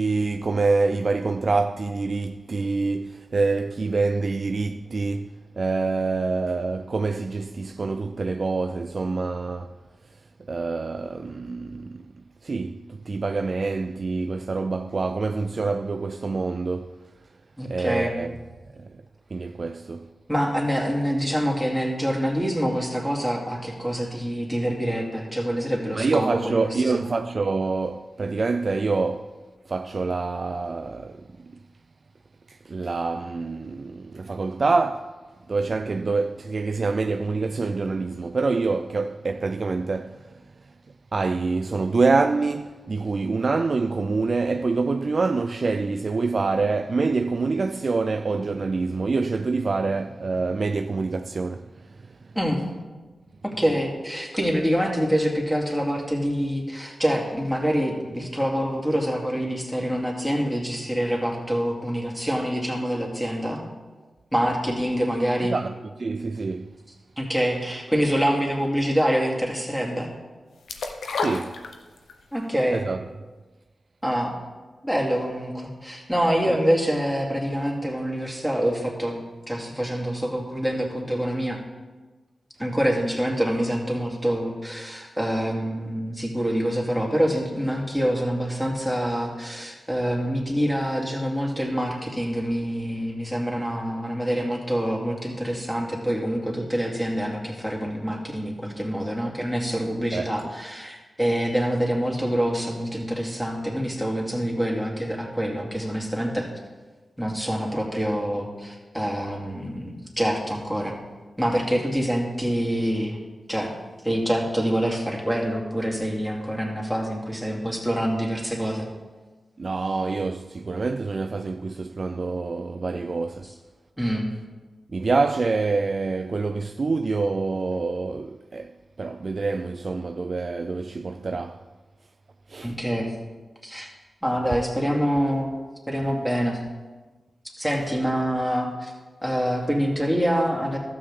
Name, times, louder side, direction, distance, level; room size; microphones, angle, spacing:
voice 1, 0.0-9.8 10.5-12.0 12.4-17.0 17.6-18.4 18.7-18.9 19.3-20.1 25.9-29.3 29.7-31.6 32.5-35.1 35.5-40.4 41.1-52.3 65.5-65.7 66.0-66.8 71.2-71.6 72.7-73.0 76.4-76.6 100.1-100.3 119.6-123.5 124.9-131.6 132.5-132.8, right 3 dB, 60° right, 0.3 m, -26 dB
voice 2, 17.6-18.1 20.3-27.1 52.3-52.6 53.4-63.6 64.3-65.5 67.2-70.1 72.3-72.8 74.0-74.3 74.8-79.2 79.5-81.6 82.6-106.5 107.2-111.0 111.4-113.2 113.5-113.7 114.0-118.9 123.4-123.5 124.0-124.3 132.6-133.1 133.6-133.9 134.2-135.5 135.9-136.6 137.6-138.9 139.2-140.8, equal, ahead, 2.5 m, -26 dB
sound 1, 70.7-72.2 72.6-72.7, left 3 dB, 85° left, 0.8 m, -29 dB
12.0 x 8.4 x 3.7 m
cardioid pair, 45°, 0 cm